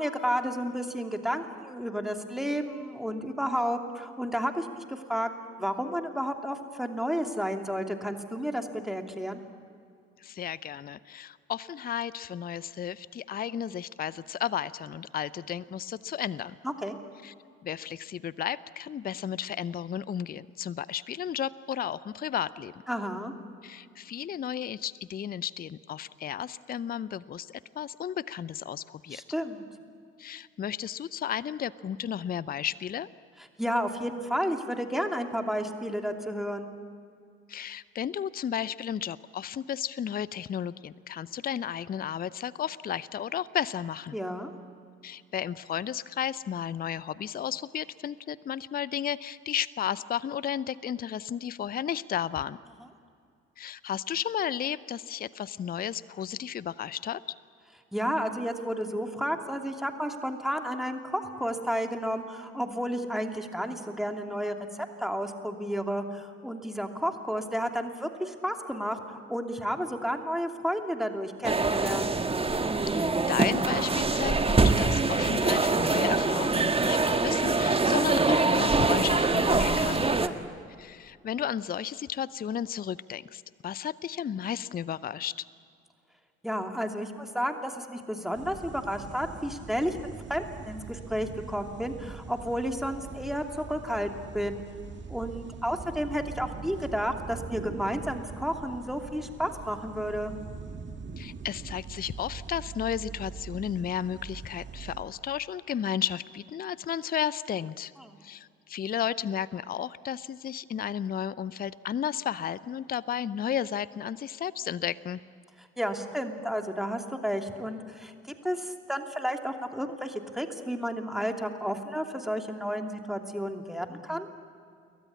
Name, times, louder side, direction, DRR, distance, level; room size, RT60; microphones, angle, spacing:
voice 1, 0.0-5.3 5.6-9.4 16.6-17.0 22.9-23.3 29.1-29.6 33.6-36.7 44.1-44.5 57.9-72.1 80.2-80.5 86.4-90.0 90.3-94.6 95.1-100.3 108.0-108.2 115.8-118.1 118.4-124.3, equal, ahead, 4 dB, 2.8 m, -32 dB
voice 2, 10.2-16.5 17.2-17.3 17.6-22.8 23.6-29.2 30.2-33.1 37.5-44.2 45.0-52.6 53.6-57.2 72.9-80.1 80.8-85.5 101.2-107.9 108.2-115.2, left 9 dB, 30° left, 20 dB, 0.6 m, -33 dB
sound 1, 71.4-80.3, right 3 dB, 15° right, 1.5 m, -24 dB
sound 2, 88.3-105.0, right 5 dB, 35° right, 2.4 m, -42 dB
29.0 x 22.5 x 8.4 m, 2.3 s
figure-of-eight pair, 45°, 32 cm